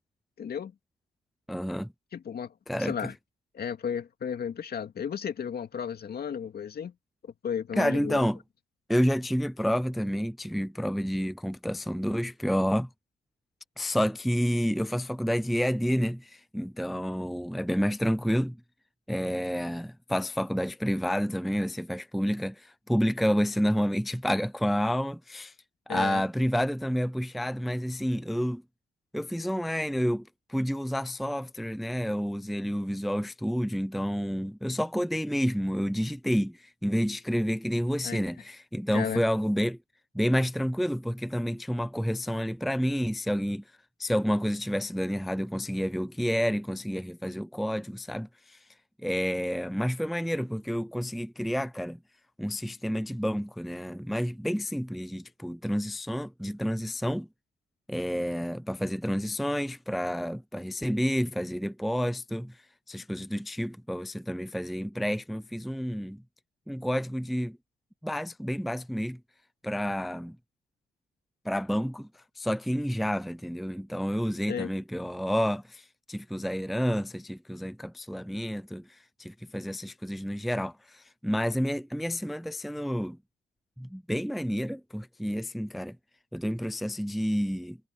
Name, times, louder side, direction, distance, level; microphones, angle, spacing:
voice 1, 0.4-0.7 2.1-3.1 3.5-6.9 7.2-8.3 25.9-26.2 38.0-38.2 38.9-39.2 74.5-74.7, left 7 dB, 50° left, 2.2 m, -34 dB
voice 2, 1.5-1.9 2.7-3.1 7.8-8.4 8.9-12.9 13.8-18.6 19.1-25.5 25.9-28.6 29.1-39.8 40.1-43.6 44.0-48.6 49.0-52.0 52.4-57.3 57.9-62.6 62.9-66.2 66.7-67.6 68.0-69.2 69.6-70.4 71.4-83.2 83.8-86.0 86.3-87.8, equal, ahead, 0.5 m, -29 dB
cardioid pair, 90°, 20 cm